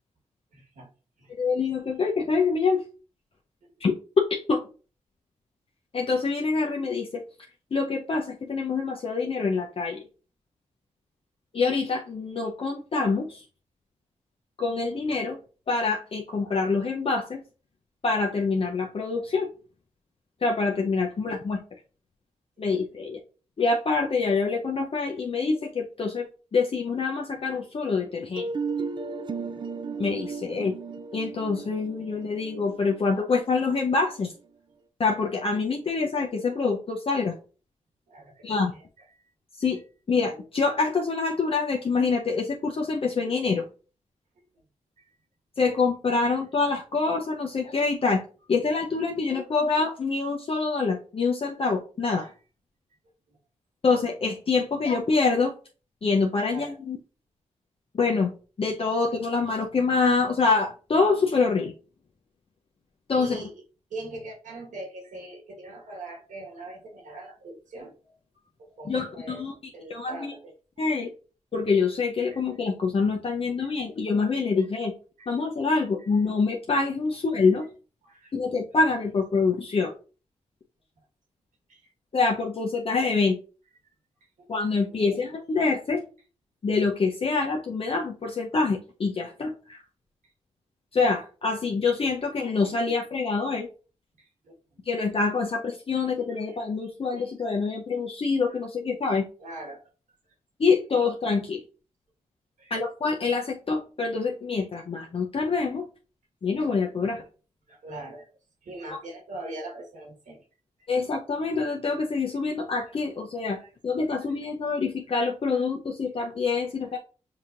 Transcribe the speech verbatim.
Le digo, ¿qué crees? Que está bien que me llame. Entonces viene Gary y me dice, lo que pasa es que tenemos demasiado dinero en la calle. Y ahorita no contamos con el dinero para eh, comprar los envases para terminar la producción. O sea, para terminar como las muestras, me dice ella. Y aparte, ya yo hablé con Rafael y me dice que entonces decidimos nada más sacar un solo detergente. Me dice él. Y entonces yo le digo, ¿pero cuánto cuestan los envases? O sea, porque a mí me interesa que ese producto salga. Ah, sí, mira, yo a estas son las alturas de que imagínate, ese curso se empezó en enero. Se compraron todas las cosas, no sé qué y tal. Y esta es la altura en que yo no puedo pagar ni un solo dólar, ni un centavo, nada. Entonces, es tiempo que yo pierdo yendo para allá. Bueno, de todo, tengo las manos quemadas, o sea, todo súper horrible. Entonces, ¿Y, y en qué quedaron ustedes? ¿Que, se, que tienen que pagar que una vez terminara la producción? yo no, y yo más bien le dije a él, porque yo sé que como que las cosas no están yendo bien, y yo más bien le dije a él, vamos a hacer algo, no me pagues un sueldo, sino que págame por producción. O sea, por porcentaje de venta. Cuando empiece a venderse, de lo que se haga, tú me das un porcentaje y ya está. O sea, así yo siento que no salía fregado él, que no estaba con esa presión de que tenía que pagarme un sueldo si todavía no habían producido, que no sé qué, ¿sabes? Claro. Y todos tranquilos. A lo cual él aceptó, pero entonces mientras más nos tardemos, menos voy a cobrar. Claro. Y más tienes todavía la presión encima. Exactamente, entonces tengo que seguir subiendo a qué, o sea, tengo que estar subiendo, verificar los productos, si están bien, si no están.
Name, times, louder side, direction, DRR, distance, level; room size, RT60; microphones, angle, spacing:
voice 1, 0.5-0.9 1.2-1.3 29.5-29.6 38.1-38.8 45.0-45.1 52.2-52.3 53.3-53.4 56.4-56.8 63.1-63.5 63.9-68.2 68.6-71.0 72.3-72.4 73.8-73.9 75.2-75.3 78.0-78.3 81.7-82.3 84.4-84.7 85.0-85.2 94.2-94.8 96.0-97.3 98.5-98.6 99.4-99.9 102.6-102.7 107.1-107.2 107.7-108.3 108.6-110.4 112.8-112.9 113.6-113.7 114.3-114.4 115.5-115.7, right 2 dB, 75° right, 0 dB, 1.5 m, -43 dB
voice 2, 1.4-2.8 3.8-4.6 5.9-7.2 7.7-10.0 11.5-13.4 14.6-15.4 15.7-17.4 18.0-19.5 20.4-21.6 22.6-23.2 23.6-26.3 26.5-28.5 30.0-30.8 31.1-34.3 35.0-37.4 38.4-38.7 39.6-39.8 40.1-43.7 45.6-48.2 48.5-52.3 53.8-55.5 56.0-57.0 57.9-61.7 63.1-63.4 68.9-69.5 69.9-70.3 70.8-71.1 71.5-74.9 75.3-77.7 78.3-79.9 82.1-83.4 84.5-86.0 86.6-89.8 90.9-93.7 94.9-99.2 100.6-101.6 102.7-105.8 106.4-107.2 108.9-109.0 110.9-113.6 113.8-117.0, left 4 dB, 45° left, 0 dB, 0.7 m, -26 dB
sound 1, 28.4-34.2, right 4 dB, 40° right, 0.4 m, -35 dB
5.5 x 2.8 x 2.5 m, 0.36 s
cardioid pair, 60°, 13 cm